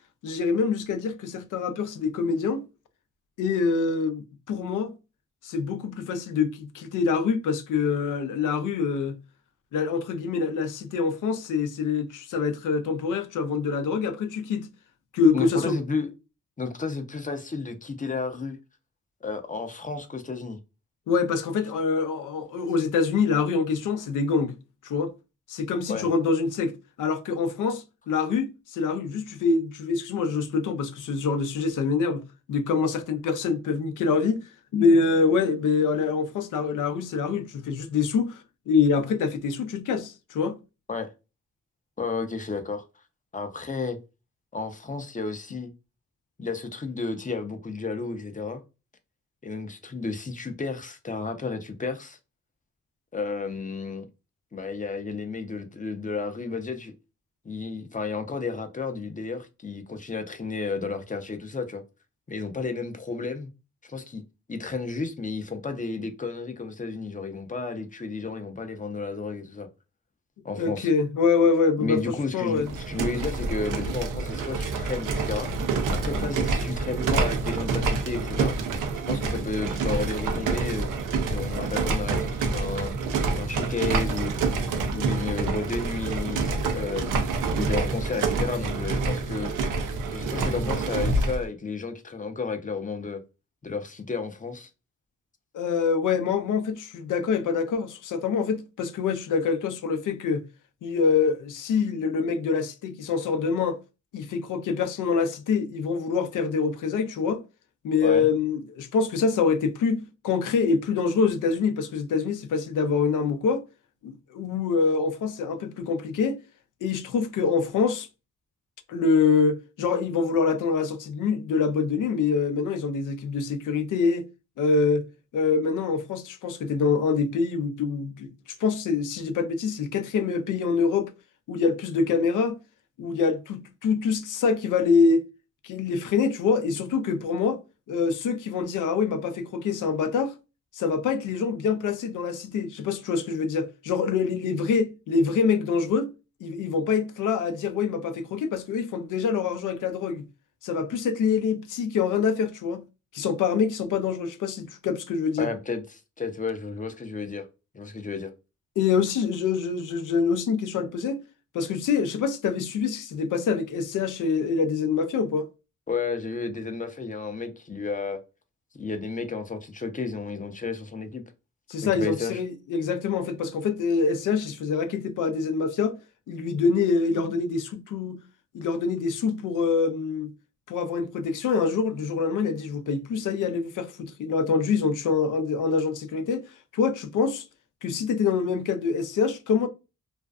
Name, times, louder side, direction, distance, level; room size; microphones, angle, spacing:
voice 1, 0.2-2.6 3.4-4.9 5.4-9.2 9.7-14.7 15.1-15.7 21.1-24.6 24.8-25.1 25.5-34.4 34.7-38.4 38.7-40.6 70.6-72.7 95.5-100.5 100.8-103.8 104.1-107.4 107.8-113.6 114.0-116.4 116.8-118.1 118.9-124.3 124.6-125.1 125.3-128.3 128.6-131.1 131.5-132.6 133.0-135.2 135.6-137.6 137.9-140.3 140.7-146.1 146.4-150.2 150.6-152.8 153.1-155.5 158.8-161.2 161.5-165.5 171.7-176.0 176.3-178.2 178.5-180.3 180.7-186.4 186.7-187.4 187.8-189.7, left 5 dB, 80° left, 0.5 m, -25 dB
voice 2, 15.3-16.1 16.6-18.6 19.2-20.6 25.9-26.1 40.9-41.1 42.0-42.8 43.3-44.0 44.5-45.7 46.4-48.6 49.4-52.2 53.1-54.1 54.5-56.9 57.4-61.8 62.3-63.5 63.8-64.2 64.5-69.7 70.4-70.9 71.8-75.5 75.9-78.6 79.0-80.9 81.3-82.9 83.3-84.3 84.9-87.2 87.5-89.5 90.1-93.2 93.6-94.7 108.0-108.3 155.4-157.5 157.7-158.3 165.9-168.2 168.7-171.2 171.8-172.4, left 4 dB, 25° left, 0.5 m, -32 dB
sound 1, 72.6-91.4, right 3 dB, 90° right, 0.5 m, -27 dB
2.4 x 2.3 x 2.2 m
cardioid pair, 60°, 31 cm